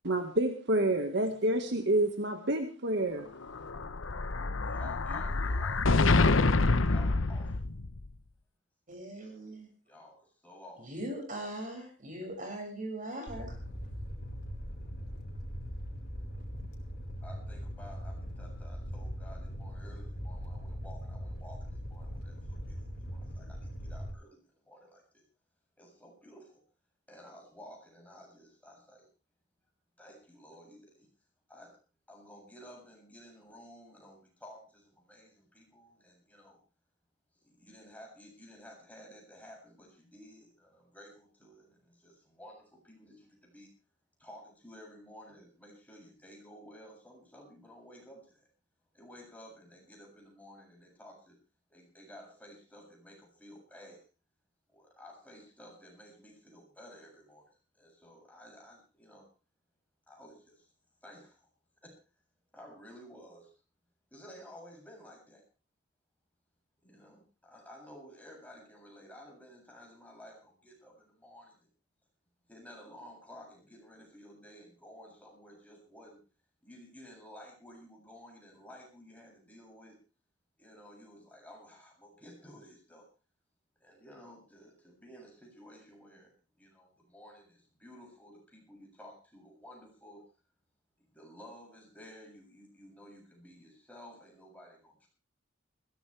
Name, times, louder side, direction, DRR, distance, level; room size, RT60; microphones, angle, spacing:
voice 1, 0.1-3.3, right 1 dB, 60° right, 5 dB, 1.8 m, -28 dB
Explosion, 3.4-8.1, left 3 dB, 85° left, 1.0 m, -27 dB
voice 2, 4.6-7.6 9.9-10.9 17.2-25.0 25.8-26.6 27.1-29.1 30.0-31.1 31.5-31.7 32.1-36.6 37.4-43.7 44.2-48.5 48.9-51.3 51.7-54.0 54.7-57.5 57.8-59.3 60.1-60.7 61.0-61.5 61.8-62.0 62.5-63.5 64.1-65.4 66.8-71.7 72.5-76.2 76.6-80.0 80.6-83.1 83.8-86.3 86.6-90.2 91.1-95.1, equal, 10° left, -1 dB, 7.9 m, -53 dB
voice 3, 8.9-9.7 10.8-13.5, right 1 dB, 45° right, 2 dB, 6.8 m, -40 dB
Fire, 13.3-24.1, equal, 55° left, 4.2 m, -40 dB
21.0 x 17.0 x 3.5 m, 0.35 s
head